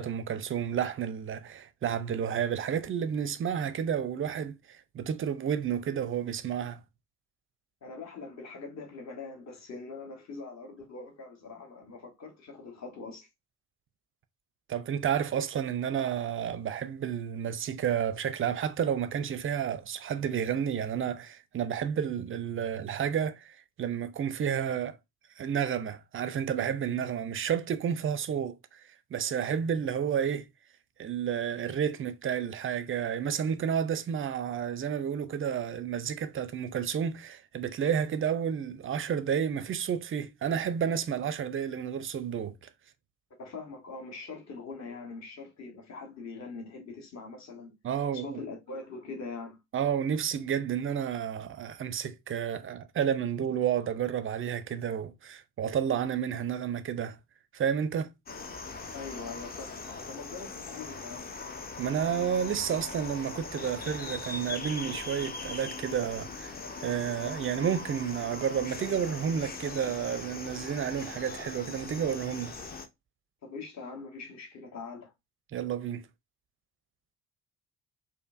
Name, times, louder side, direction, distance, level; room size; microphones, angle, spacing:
voice 1, 0.0-6.8 14.7-25.0 25.4-28.8 29.1-30.5 31.0-42.7 47.8-48.4 49.7-57.2 57.5-58.1 61.8-66.5 66.8-72.5 75.5-76.0, right 8 dB, 30° right, 0.5 m, -31 dB
voice 2, 7.8-13.3 43.4-47.8 48.1-49.6 58.9-61.3 73.4-75.1, left 4 dB, 40° left, 1.2 m, -42 dB
sound 1, 58.3-72.9, left 4 dB, 20° left, 0.6 m, -40 dB
4.3 x 2.6 x 2.5 m
figure-of-eight pair, 45°, 43 cm